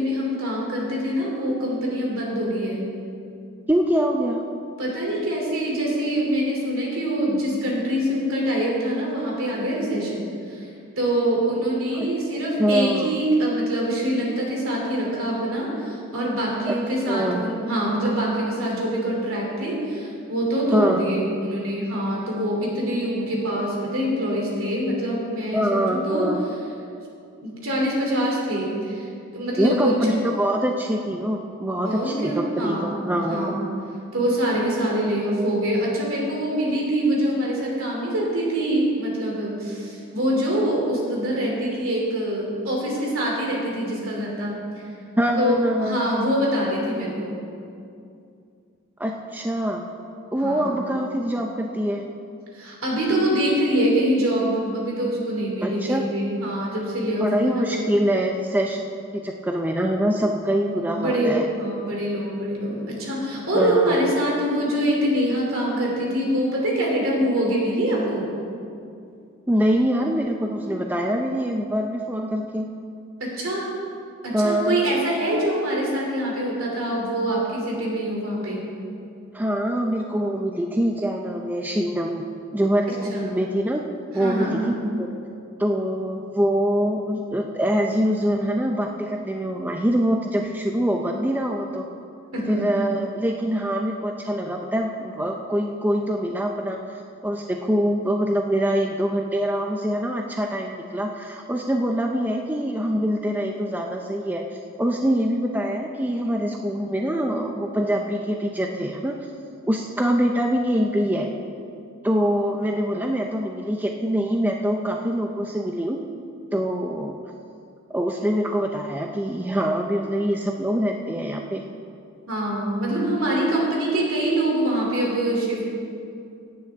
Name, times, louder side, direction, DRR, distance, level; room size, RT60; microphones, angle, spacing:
voice 1, 0.0-2.8 4.8-10.7 11.0-26.3 27.4-29.1 29.3-30.2 31.8-33.6 34.1-44.6 45.4-47.4 50.4-50.9 52.5-57.9 60.5-68.3 73.2-73.7 74.2-78.6 83.1-83.2 84.1-84.7 92.3-92.7 122.3-125.6, right 1 dB, 65° right, -2 dB, 3.0 m, -24 dB
voice 2, 3.7-4.4 11.9-12.1 12.6-13.1 16.7-16.8 17.0-17.4 20.7-21.1 25.5-26.5 29.6-33.6 45.2-46.0 49.0-49.8 50.3-52.1 55.6-56.0 57.2-61.5 63.5-64.1 69.5-72.7 74.3-74.8 79.3-82.2 82.5-83.8 84.1-85.1 85.6-91.9 92.5-96.8 97.2-109.2 109.7-111.3 112.0-116.0 116.5-117.2 117.9-121.6, equal, 10° right, 2 dB, 0.5 m, -24 dB
16.5 x 9.3 x 3.6 m, 2.5 s
head